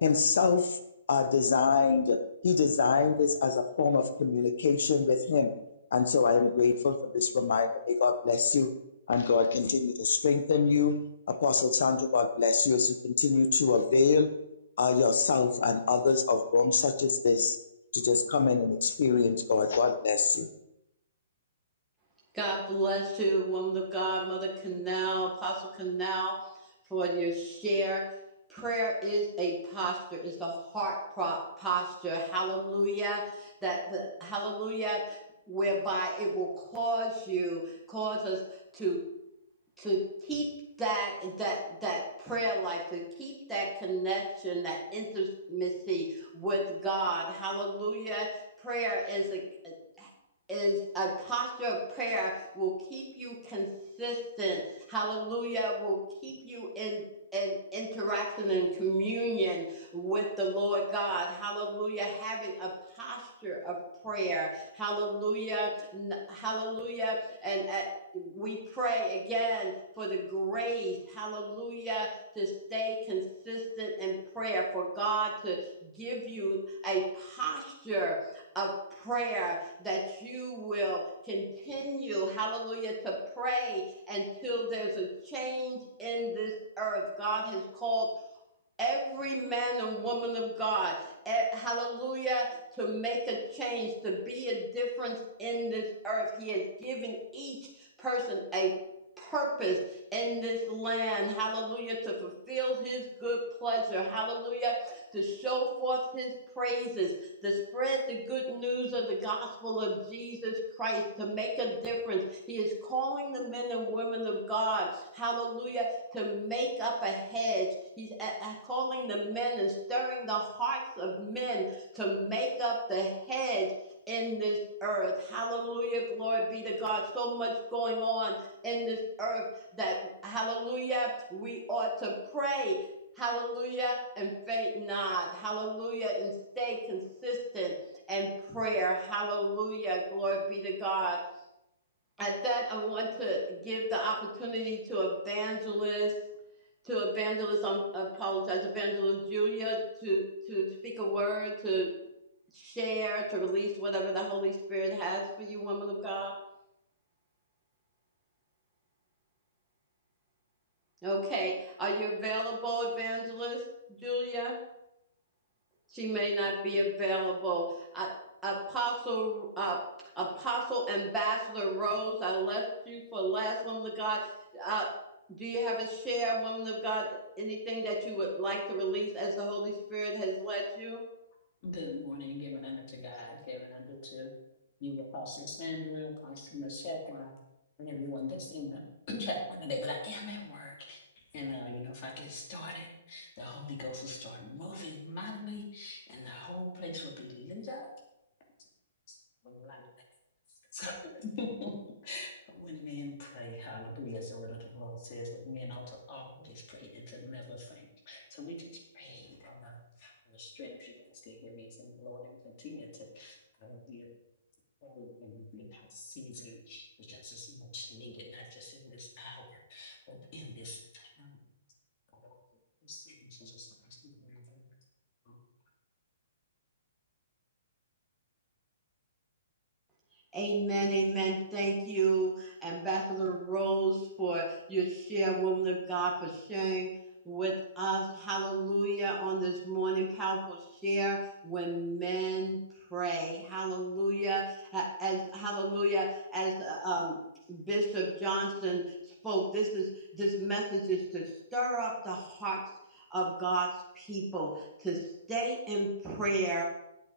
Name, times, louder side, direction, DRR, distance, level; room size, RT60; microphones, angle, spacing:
voice 1, 0.0-0.8 1.1-5.5 5.9-8.7 9.1-14.3 14.8-17.6 17.9-20.5, left 5 dB, 60° left, 11 dB, 0.8 m, -25 dB
voice 2, 22.3-26.5 26.9-28.1 28.5-35.2 35.5-39.1 39.8-50.1 50.5-53.7 54.0-57.0 57.3-63.8 64.0-88.2 88.8-98.8 99.2-123.7 124.1-132.9 133.2-137.8 138.1-141.3 142.2-146.2 146.8-151.9 152.5-156.3 161.0-163.7 164.0-164.6 165.9-168.2 168.4-169.9 170.2-174.9 175.3-181.0 230.3-236.9 237.3-242.6 242.9-247.2 247.5-249.0 249.2-256.6, right 1 dB, ahead, -8 dB, 1.6 m, -32 dB
voice 3, 181.6-184.3 184.8-187.3 187.8-188.8 189.1-197.9 199.1-199.2 199.4-199.9 200.7-201.7 202.0-208.7 208.9-214.1 214.8-221.4 222.8-224.6 225.3-225.4, left 2 dB, 30° left, 0 dB, 2.5 m, -42 dB
10.0 x 8.3 x 4.7 m, 0.84 s
hypercardioid pair, 180°, 0 cm